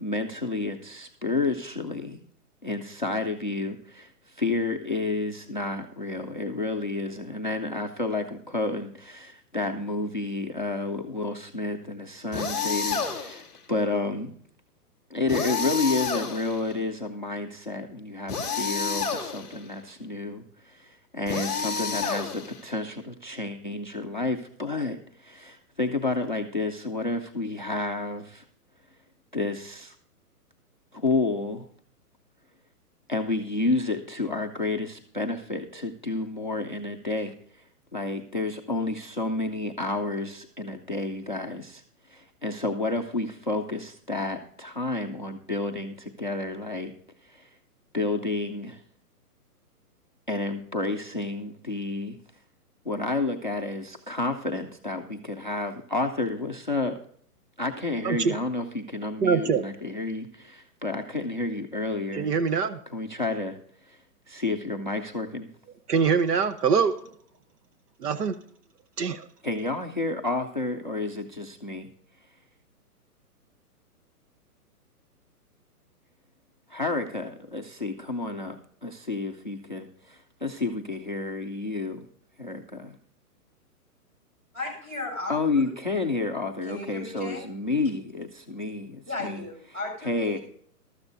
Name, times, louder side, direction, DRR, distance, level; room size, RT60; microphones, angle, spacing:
voice 1, 0.0-2.2 2.6-14.3 15.1-28.4 29.3-29.9 30.9-31.6 33.1-37.6 37.9-41.8 42.1-46.9 47.2-47.5 47.9-48.8 50.3-52.2 52.8-57.0 57.6-62.3 62.9-63.6 63.9-64.0 64.3-65.5 69.4-71.9 76.7-82.1 82.4-82.9 85.3-89.4 90.0-90.4, left 2 dB, 35° left, 7 dB, 0.4 m, -30 dB
sound 1, 12.3-13.5 15.3-16.7 18.3-19.6 21.3-22.7, left 5 dB, ahead, 1.4 m, -29 dB
voice 2, 59.2-59.6 62.1-62.8 65.9-66.9 68.0-68.4 69.0-69.3, right 6 dB, 75° right, 11 dB, 1.0 m, -23 dB
voice 3, 84.5-85.6 86.6-87.4 89.1-90.4, left 2 dB, 25° right, -1 dB, 5.8 m, -35 dB
14.5 x 13.0 x 2.6 m, 0.62 s
hypercardioid pair, 175°, 47 cm